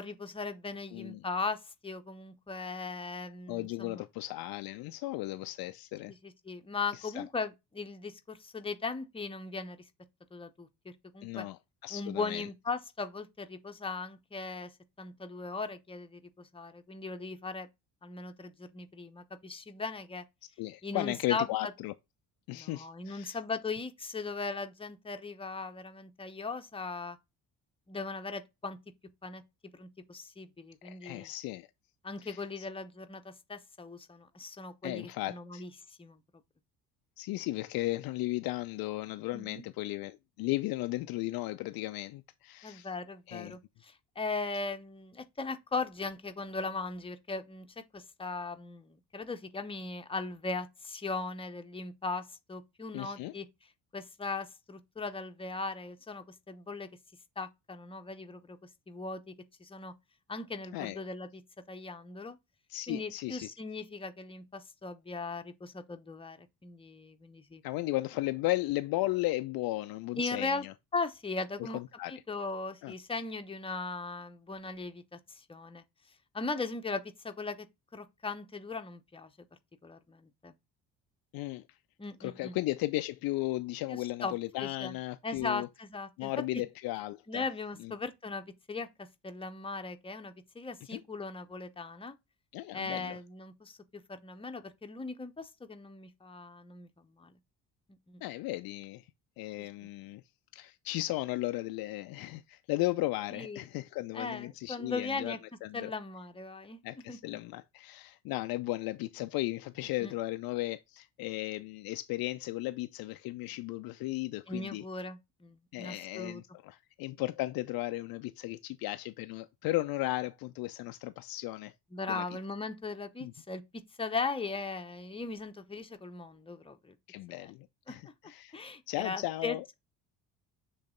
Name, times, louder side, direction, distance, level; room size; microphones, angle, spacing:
voice 1, 0.0-4.0 6.1-9.8 10.3-11.5 11.9-14.7 15.0-17.7 18.0-20.2 20.8-21.7 22.5-27.2 27.9-28.8 29.2-29.4 29.7-31.3 32.0-35.7 36.0-36.2 39.3-39.6 42.6-47.7 47.9-53.5 53.9-56.9 57.4-58.6 58.9-59.3 59.6-59.9 60.3-61.4 61.7-62.4 62.9-67.6 70.2-70.6 70.9-71.8 72.1-75.8 76.3-77.7 77.9-79.5 79.8-80.5 82.0-82.6 83.9-84.3 84.6-84.9 85.2-86.6 87.3-92.1 92.7-97.3 98.1-98.2 99.6-99.7 103.3-103.6 104.1-105.4 105.7-106.8 107.1-107.4 110.0-110.1 114.5-116.4 121.9-126.9 127.4-127.5 127.9-128.0 128.5-129.7, left 3 dB, 10° left, 0.8 m, -38 dB
voice 2, 0.9-1.2 3.5-6.1 6.9-7.2 11.2-12.5 20.6-21.9 22.5-23.4 30.8-31.7 32.2-32.7 34.8-35.6 37.2-42.9 43.3-43.6 52.9-53.3 60.7-61.0 62.7-63.5 67.6-70.7 71.6-72.1 72.8-72.9 81.3-81.6 82.2-85.7 86.2-87.4 87.8-87.9 90.8-91.0 92.5-93.2 98.2-99.1 99.4-100.2 100.5-105.3 105.6-105.9 106.8-114.8 115.7-121.7 122.1-122.2 123.2-123.3 127.1-129.6, left 18 dB, 50° left, 0.5 m, -35 dB
7.6 x 3.4 x 3.7 m
figure-of-eight pair, 50°, 49 cm